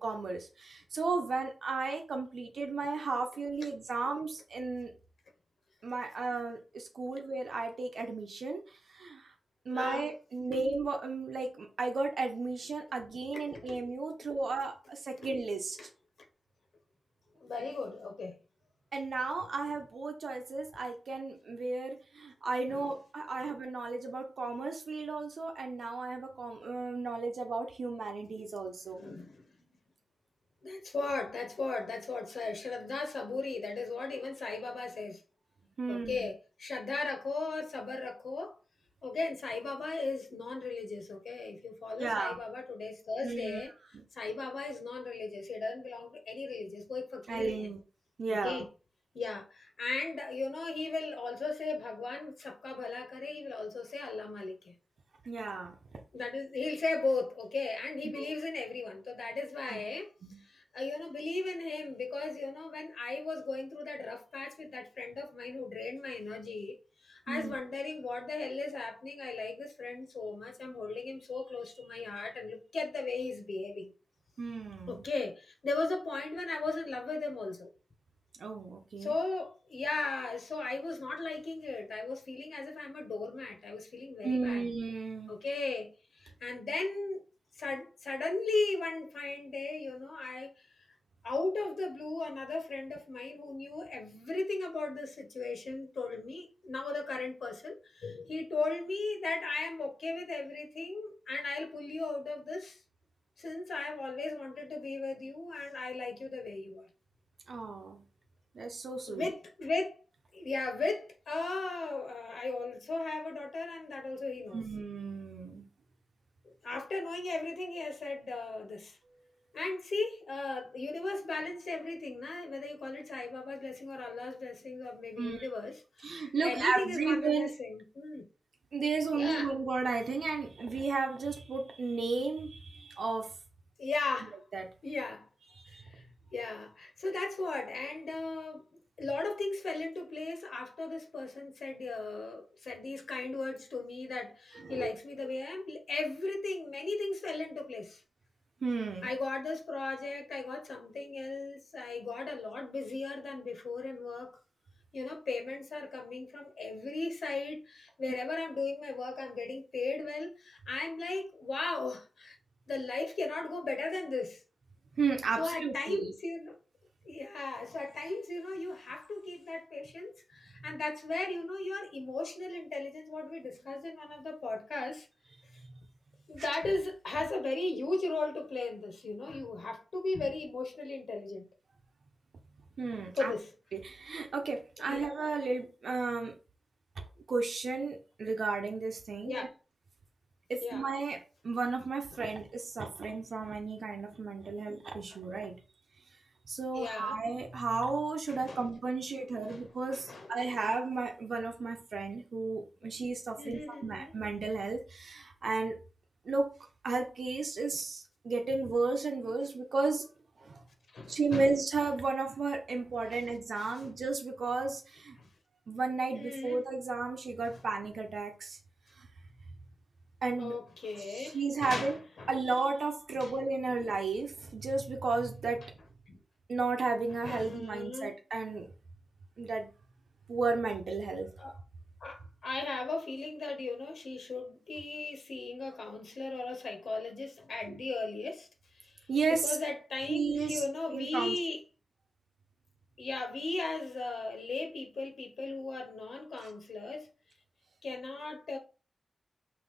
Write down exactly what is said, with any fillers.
commerce. So when I completed my half yearly exams in my uh, school where I take admission, my name wa- um, like I got admission again in A M U through a second list. Very good. Okay. And now I have both choices. I can where I know i I have a knowledge about commerce field also, and now I have a com- uh, knowledge about humanities also. That's what, that's what, that's what. Sa- Shraddha Saburi, that is what even Sai Baba says. Hmm. Okay. Shraddha rakho or sabar rakho. Okay, and Sai Baba is non-religious. Okay, if you follow Sai Yeah. Baba, today's Hmm. Thursday, Sai Baba is non-religious. He doesn't belong to any religious. वो एक फकीर हैं. I Okay. yeah. Yeah. And uh, you know, he will also say भगवान सबका भला करे. He will also say Allah Malik hai. Yeah. That is, he'll say both, okay, and he believes in everyone. So that is why, uh, you know, believe in him, because you know, when I was going through that rough patch with that friend of mine who drained my energy, I was Hmm. wondering what the hell is happening. I like this friend so much. I'm holding him so close to my heart, and look at the way he's behaving. Hmm. Okay, there was a point when I was in love with him also. Oh, okay. So yeah, so I was not liking it. I was feeling as if I'm a doormat. I was feeling very bad. Hmm. Okay, and then sud- suddenly one fine day, you know, I out of the blue, another friend of mine who knew everything about this situation told me. Now the current person, he told me that I am okay with everything and I'll pull you out of this since I have always wanted to be with you and I like you the way you are. Oh, that's so sweet. With with yeah, with uh, uh, I also have a daughter and that also he knows. Hmm. After knowing everything, he has said uh, this. And see, uh, the universe balanced everything, na? Whether you call it Sai Baba's blessing or Allah's blessing or maybe Hmm. universe, Look, everything is one and the everyone, same. Hmm. there's only Yeah, one God, I think, and we have just put name of yeah, like that. yeah. Yeah, so that's what, and uh, a lot of things fell into place after this person said uh, said these kind words to me that he likes me the way I am. Everything, many things fell into place. Hmm. I got this project, I got something else, I got a lot busier than before in work. You know, payments are coming from every side. Wherever I'm doing my work, I'm getting paid well. I'm like, wow, the life cannot go better than this. Hmm. So at times, Absolutely. you know, yeah, so at times, you know, you have to keep that patience. And that's where, you know, your emotional intelligence, what we discussed in one of the podcasts, that is has a very huge role to play in this. You know, you have to be very emotionally intelligent Hmm. for this. Absolutely. Okay, I Yeah. have a little um question regarding this thing Yeah. that if Yeah. my one of my friend is suffering from any kind of mental health issue, right? So Yeah. I how should I compensate her, because I have my one of my friend who she is suffering from ma- mental health, and look, her case is getting worse and worse because she missed her one of her important exam just because one night before the exam she got panic attacks, and Okay. she's having a lot of trouble in her life just because that not having a healthy mindset Mm. and that poor mental health. I have a feeling that you know she should be seeing a counselor or a psychologist at the earliest, because Yes, at she times you is know in counseling. we yeah we as uh, lay people people who are non counselors cannot uh,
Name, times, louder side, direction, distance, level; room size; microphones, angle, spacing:
voice 1, 0.0-4.9 5.8-9.3 9.6-15.9 18.9-29.0 35.8-36.3 42.0-42.4 43.2-43.6 47.3-47.8 48.2-48.6 55.2-55.8 58.2-58.3 59.6-59.8 60.2-60.4 67.3-67.5 74.4-75.0 78.4-79.2 84.2-85.4 107.5-108.0 108.5-109.3 114.5-115.7 125.2-125.5 126.0-127.5 128.7-133.3 134.5-134.7 135.5-135.8 144.6-144.9 148.6-149.1 165.0-166.1 175.6-175.7 176.4-176.5 182.8-183.3 183.7-186.4 187.3-189.5 190.5-195.6 196.5-205.8 206.2-206.5 206.8-210.0 210.4-210.6 211.1-215.2 215.7-218.6 219.0-219.1 220.2-220.6 221.1-222.0 222.3-225.6 226.5-228.7 229.4-229.7 230.3-231.3 239.1-239.4 240.1-240.6 240.9-241.4 246.4-246.5, right 4 dB, 75° right, 1.0 m, -34 dB
voice 2, 9.7-10.1 13.3-13.8 15.8-15.9 17.4-18.4 22.7-22.8 29.0-29.7 30.6-35.2 35.9-38.6 39.0-43.7 44.1-47.7 48.3-48.7 49.1-54.7 56.1-60.1 60.5-66.7 67.0-73.9 74.9-77.7 79.0-84.7 85.3-87.2 87.6-90.5 91.2-102.8 103.4-106.9 109.0-110.0 110.3-114.6 116.4-119.0 119.5-128.2 129.1-129.5 133.8-134.4 134.8-135.3 135.7-136.0 136.3-148.0 149.0-154.4 154.9-162.3 162.7-164.4 165.4-166.6 167.0-175.1 176.3-181.4 183.1-183.5 184.8-185.1 189.2-189.5 190.6-190.8 196.7-197.2 198.3-198.6 199.4-199.6 199.9-200.5 203.4-204.1 210.9-211.5 213.1-213.2 213.6-213.9 215.2-215.3 216.1-216.6 220.4-222.3 223.2-223.3 226.1-226.2 227.2-228.2 231.4-231.5 232.0-238.5 238.8-238.9 239.3-241.6 243.0-247.1 247.8-248.6, left 3 dB, 85° left, 1.5 m, -37 dB
6.1 x 2.9 x 5.4 m
wide cardioid pair, 155°, 0 cm